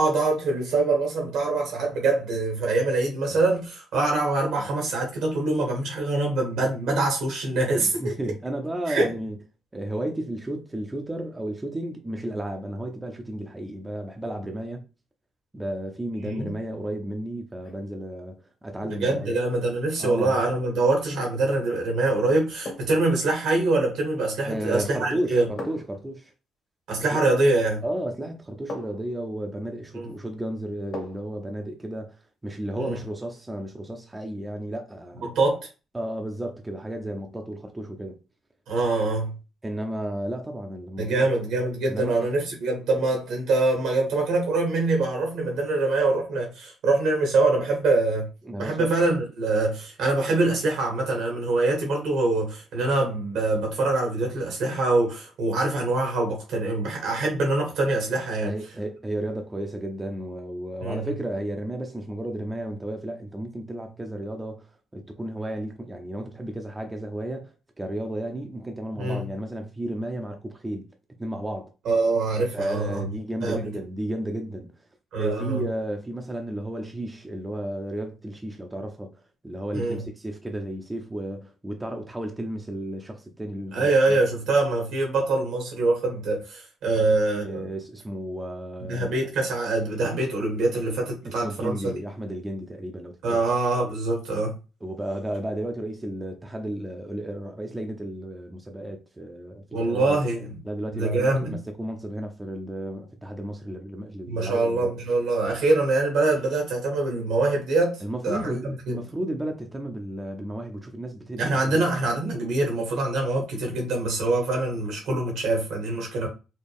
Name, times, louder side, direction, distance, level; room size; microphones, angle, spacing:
voice 1, 0.0-8.1 8.9-9.1 16.2-16.5 18.9-25.5 26.9-27.8 29.9-30.1 32.8-33.0 35.2-35.7 38.7-39.4 41.0-48.3 48.6-58.5 60.8-61.1 69.0-69.3 71.8-73.1 73.4-73.7 75.1-75.7 79.7-80.0 83.7-87.7 88.9-91.9 93.2-94.6 99.7-100.6 100.9-101.6 104.3-109.0 111.4-116.3, right 2 dB, 80° right, 2.0 m, -24 dB
voice 2, 7.8-9.3 9.7-14.9 15.5-19.4 20.0-20.4 24.5-26.3 27.1-27.2 27.8-32.2 32.4-35.3 35.9-38.2 39.6-41.3 41.9-42.3 48.4-48.9 58.4-64.7 64.9-70.8 71.2-71.7 72.5-74.7 75.1-84.2 86.9-87.1 87.4-89.2 91.2-93.4 94.8-100.2 100.6-104.9 108.0-111.9, right 1 dB, 15° right, 0.7 m, -33 dB
sound 1, 17.5-17.9 19.1-19.5 21.6-21.8 22.6-23.1 24.4-24.8 25.6-26.0 27.7-27.8 28.7-29.2 30.9-31.4 31.8-31.9, left 2 dB, 55° left, 1.6 m, -39 dB
4.3 x 2.3 x 3.5 m
cardioid pair, 90°, 0 cm